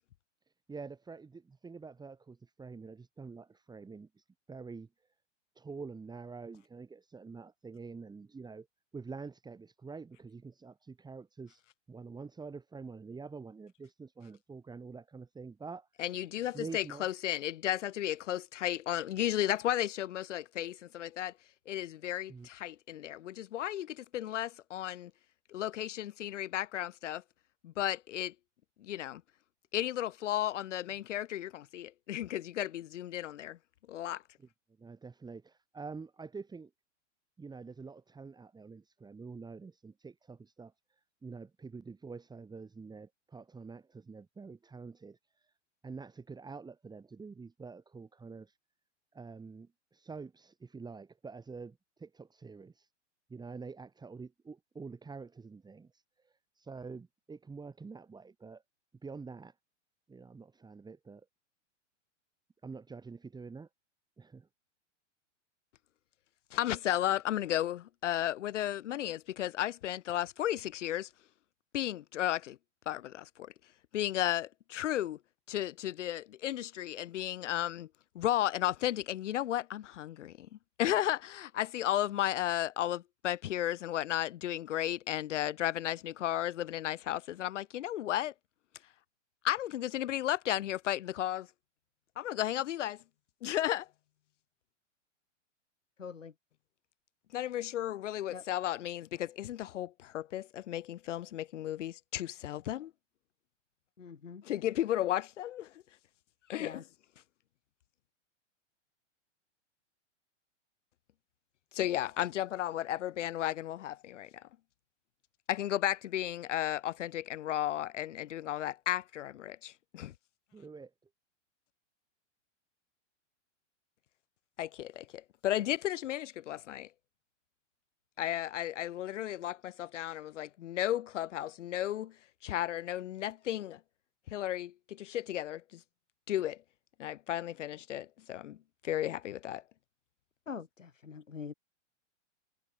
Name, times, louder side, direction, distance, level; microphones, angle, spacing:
voice 1, 0.7-4.9 5.6-8.7 8.9-11.6 11.9-15.9 16.5-17.1 22.3-22.5 34.4-34.5 34.8-36.7 37.4-40.7 41.2-45.2 45.8-48.5 49.1-52.9 53.3-58.6 59.0-59.5 60.1-61.3 62.6-63.7 64.2-64.5 120.5-120.9, right 4 dB, 10° right, 3.6 m, -47 dB
voice 2, 16.0-21.3 21.7-25.1 25.5-27.2 27.6-28.3 28.8-29.2 29.7-33.6 33.9-34.2 66.5-71.1 71.7-72.6 72.9-73.5 73.9-75.2 75.5-77.9 78.1-88.3 89.4-91.5 92.2-93.0 93.4-93.9 97.3-102.9 104.4-105.7 106.5-106.8 111.7-114.4 115.5-120.1 124.6-126.9 128.2-132.1 132.4-133.8 134.3-135.8 136.3-136.6 137.0-138.6 138.8-139.6, left 12 dB, 70° left, 0.8 m, -34 dB
voice 3, 96.0-96.3 98.3-98.4 104.0-104.4 106.6-106.8 140.5-141.5, left 6 dB, 90° left, 6.0 m, -44 dB
hypercardioid pair, 115°, 37 cm